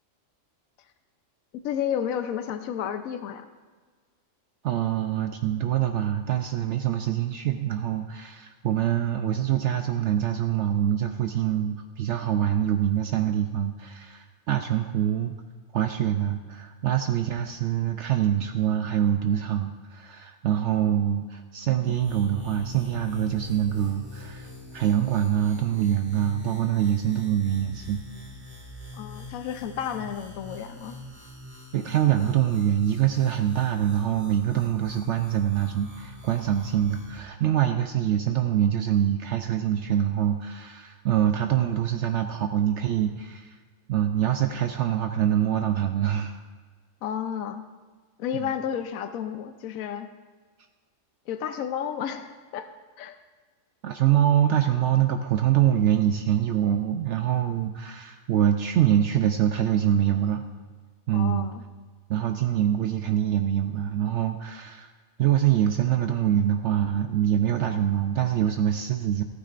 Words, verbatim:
最近有没有什么想去玩儿的地方呀？呃，挺多的吧，但是没什么时间去。然后我们我是住加州南加州嘛，我们这附近比较好玩有名的三个地方：大熊湖滑雪的，拉斯维加斯看演出啊，还有赌场。然后圣地亚哥的话，圣地亚哥就是那个海洋馆啊、动物园啊，包括那个野生动物园也是。嗯，它是很大的那种动物园吗？对，它有两个动物园，一个是很大的，然后每个动物都是关着的那种观赏性的；另外一个是野生动物园，就是你开车进去，然后，呃，它动物都是在那跑，你可以，嗯、你要是开窗的话，可能能摸到它们。哦，那一般都有啥动物？就是有大熊猫吗？大熊猫，大熊猫那个普通动物园以前有，然后我去年去的时候它就已经没有了。嗯，哦，然后今年估计肯定也没有了。然后如果是野生那个动物园的话，也没有大熊猫，但是有什么狮子之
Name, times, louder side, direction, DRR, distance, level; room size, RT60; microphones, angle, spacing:
voice 1, 1.6-3.5 28.9-31.0 47.0-47.6 48.2-50.1 51.3-52.7 53.0-53.2 61.1-61.6, left 9 dB, 85° left, 9 dB, 1.1 m, -31 dB
voice 2, 4.6-15.3 15.7-28.0 31.7-43.5 43.9-46.4 48.4-48.5 53.8-60.4 61.1-61.5 62.1-64.9 65.2-69.2, right 10 dB, 65° right, 6 dB, 0.8 m, -24 dB
sound 1, 21.8-37.2, left 3 dB, 10° right, 2.0 m, -43 dB
15.0 x 13.0 x 2.5 m, 1.4 s
omnidirectional pair, 1.4 m